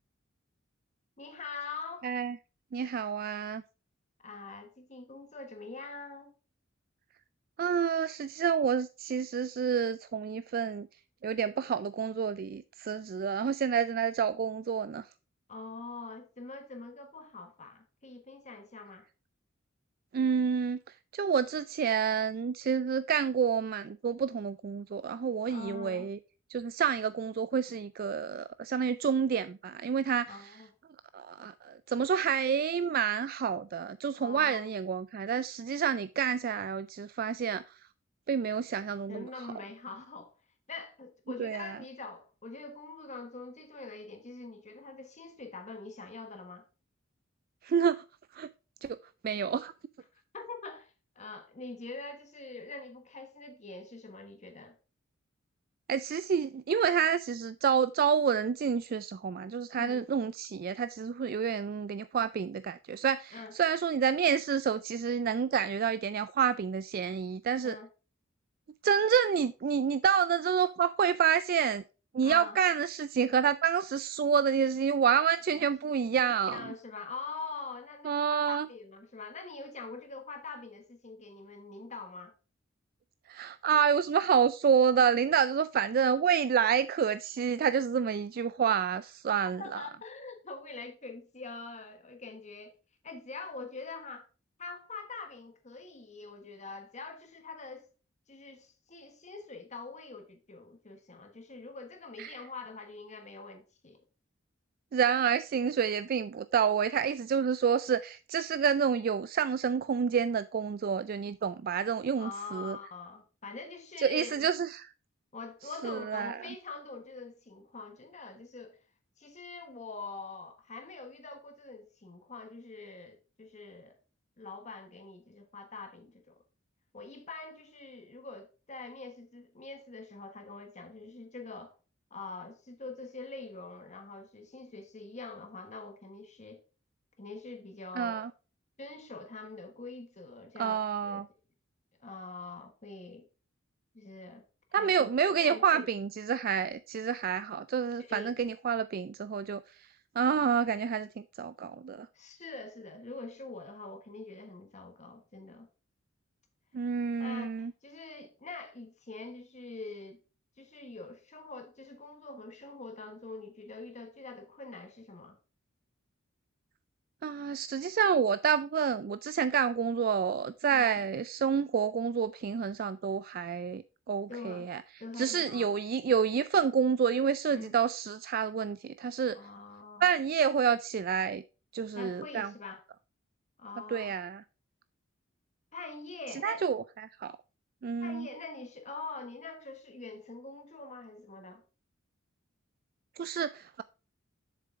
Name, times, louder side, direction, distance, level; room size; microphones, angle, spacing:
voice 1, 1.2-2.1 4.2-6.3 15.5-19.1 25.5-26.1 30.3-30.7 34.2-34.7 39.1-40.3 40.7-46.6 50.1-54.7 59.7-60.0 63.3-63.5 67.6-67.9 72.2-72.6 75.5-75.7 76.5-82.3 89.6-92.7 93.0-94.3 94.6-97.9 98.3-104.0 112.2-114.5 115.3-118.8 119.2-124.0 124.4-126.4 126.9-131.7 132.1-136.6 137.2-138.2 138.8-141.2 142.0-143.3 143.9-144.4 144.8-145.9 148.0-148.3 152.1-155.7 157.2-160.2 160.6-165.4 170.7-171.0 174.3-174.7 175.0-175.7 177.5-177.7 179.3-180.1 181.9-182.8 183.6-184.1 185.7-186.7 188.0-191.6, left 3 dB, 35° left, 1.2 m, -44 dB
voice 2, 2.0-2.4 2.7-3.6 7.6-10.9 11.2-15.0 20.1-20.8 21.1-26.2 26.5-30.3 31.1-37.6 38.3-39.2 41.4-41.8 47.6-48.0 48.3-48.5 48.8-49.0 49.2-49.7 55.9-67.8 68.8-71.8 72.1-76.6 78.1-78.7 83.3-89.8 102.2-102.4 104.9-112.8 114.0-114.9 115.8-116.3 138.0-138.3 140.6-141.2 144.7-149.6 150.2-152.1 156.7-157.7 167.2-173.8 174.1-174.8 175.2-179.4 180.0-181.4 181.7-182.5 183.9-184.4 186.4-187.3 187.8-188.3 193.2-193.8, right 7 dB, 45° right, 0.3 m, -28 dB
7.6 x 6.8 x 3.6 m
head